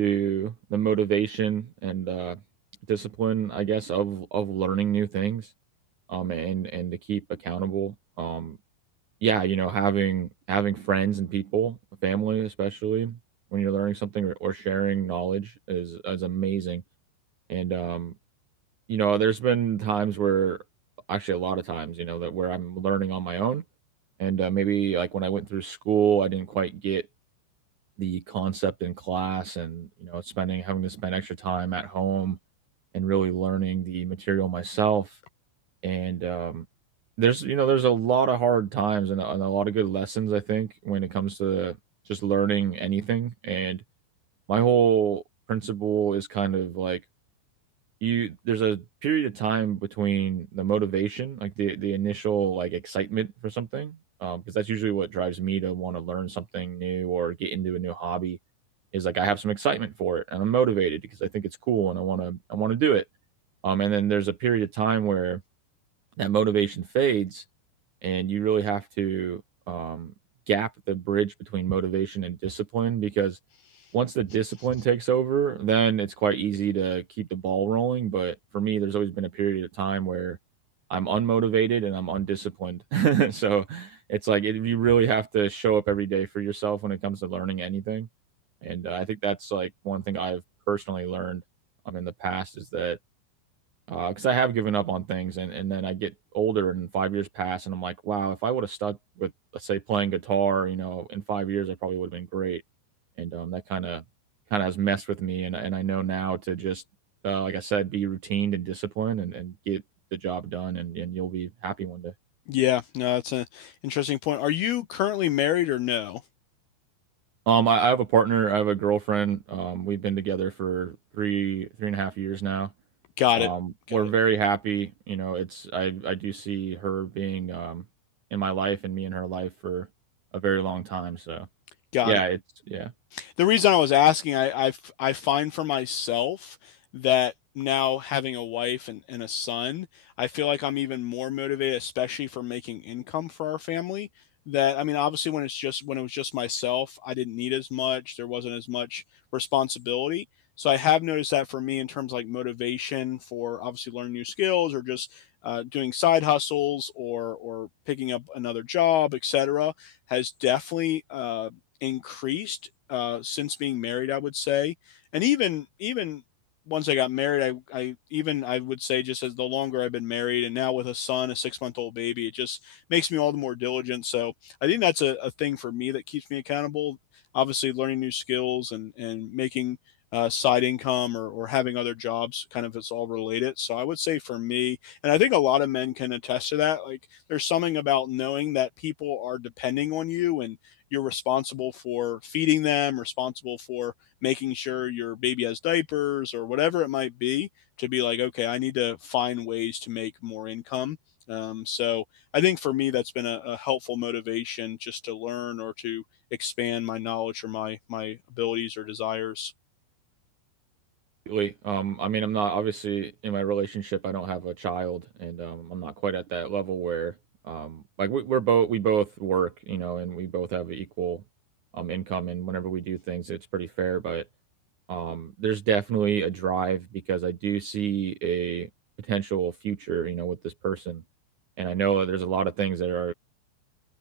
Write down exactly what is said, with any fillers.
to the motivation and uh, discipline, I guess, of of learning new things, um, and and to keep accountable. Um, yeah, you know, having having friends and people, family especially, when you're learning something or, or sharing knowledge is is amazing. And um, you know, there's been times where, actually, a lot of times, you know, that where I'm learning on my own, and uh, maybe like when I went through school, I didn't quite get the concept in class, and you know, spending having to spend extra time at home and really learning the material myself. And um, there's you know there's a lot of hard times and a, and a lot of good lessons, I think, when it comes to just learning anything. And my whole principle is kind of like, you there's a period of time between the motivation, like the the initial like excitement for something, um, because that's usually what drives me to want to learn something new or get into a new hobby. Is like I have some excitement for it and I'm motivated because I think it's cool and I want to I want to do it. Um, and then there's a period of time where that motivation fades, and you really have to um, gap the bridge between motivation and discipline, because once the discipline takes over, then it's quite easy to keep the ball rolling. But for me, there's always been a period of time where I'm unmotivated and I'm undisciplined. So it's like it, you really have to show up every day for yourself when it comes to learning anything. And uh, I think that's like one thing I've personally learned um, in the past, is that because I have given up on things, and, and then I get older and five years pass and I'm like, wow, if I would have stuck with, let's say, playing guitar, you know, in five years, I probably would have been great. And um, that kind of kind of has messed with me. And, and I know now to just, uh, like I said, be routine and disciplined, and, and get the job done, and, and you'll be happy one day. Yeah, no, that's an interesting point. Are you currently married or no? Um, I, I have a partner. I have a girlfriend. Um, we've been together for three, three and a half years now. Got it. Um, Got we're it. very happy. You know, it's I, I do see her being um in my life and me in her life for a very long time. So Got yeah, it. it's yeah. The reason I was asking, I, I, I find for myself that now having a wife and, and a son, I feel like I'm even more motivated, especially for making income for our family. That, I mean, obviously when it's just, when it was just myself, I didn't need as much. There wasn't as much responsibility. So I have noticed that for me in terms of like motivation for obviously learning new skills, or just uh, doing side hustles, or, or picking up another job, et cetera, has definitely uh, increased uh, since being married, I would say. And even, even once I got married, I, I even, I would say, just as the longer I've been married, and now with a son, a six month old baby, it just makes me all the more diligent. So I think that's a, a thing for me that keeps me accountable. Obviously learning new skills and, and making uh, side income, or, or having other jobs, kind of, it's all related. So I would say for me, and I think a lot of men can attest to that, like there's something about knowing that people are depending on you, and you're responsible for feeding them, responsible for making sure your baby has diapers or whatever it might be, to be like, okay, I need to find ways to make more income. Um, so I think for me, that's been a, a helpful motivation, just to learn or to expand my knowledge or my, my abilities or desires. Um, I mean, I'm not, obviously in my relationship, I don't have a child, and um, I'm not quite at that level where um, like we, we're both, we both work, you know, and we both have equal um, income, and whenever we do things, it's pretty fair. But um, there's definitely a drive, because I do see a potential future, you know, with this person. And I know that there's a lot of things that are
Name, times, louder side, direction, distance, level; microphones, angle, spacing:
voice 1, 0.0-2.4 2.9-5.5 6.1-8.6 9.2-13.2 13.5-16.8 17.5-18.1 18.9-20.6 21.1-23.6 24.2-27.1 28.0-32.4 32.9-35.2 35.8-36.7 37.2-41.8 42.1-43.8 44.5-45.2 45.5-47.0 48.0-58.4 58.9-63.0 63.6-65.4 66.2-67.4 68.0-69.4 69.7-70.1 70.5-73.4 73.9-80.4 80.9-88.1 88.6-90.4 90.7-91.4 91.9-93.0 93.9-102.6 103.2-104.0 104.5-106.8 107.2-109.8 110.1-112.1 117.5-122.7 123.4-127.8 128.3-129.9 130.3-131.5 132.0-132.4 132.7-132.9 211.3-217.1 217.5-221.2 221.7-224.2 224.9-228.7 229.0-231.0 231.6-233.1, right 8 dB, 65° right, 2.0 m, -27 dB
voice 2, 112.5-116.2 123.2-123.5 123.9-124.1 131.9-132.1 133.1-144.1 144.5-149.0 149.3-150.3 150.6-161.6 161.8-162.6 162.9-166.2 166.7-177.0 177.3-179.8 180.1-193.9 194.2-197.5 197.8-201.0 201.3-202.0 202.3-206.0 206.4-209.5, left 12 dB, 80° left, 2.3 m, -27 dB
omnidirectional pair, 5.7 m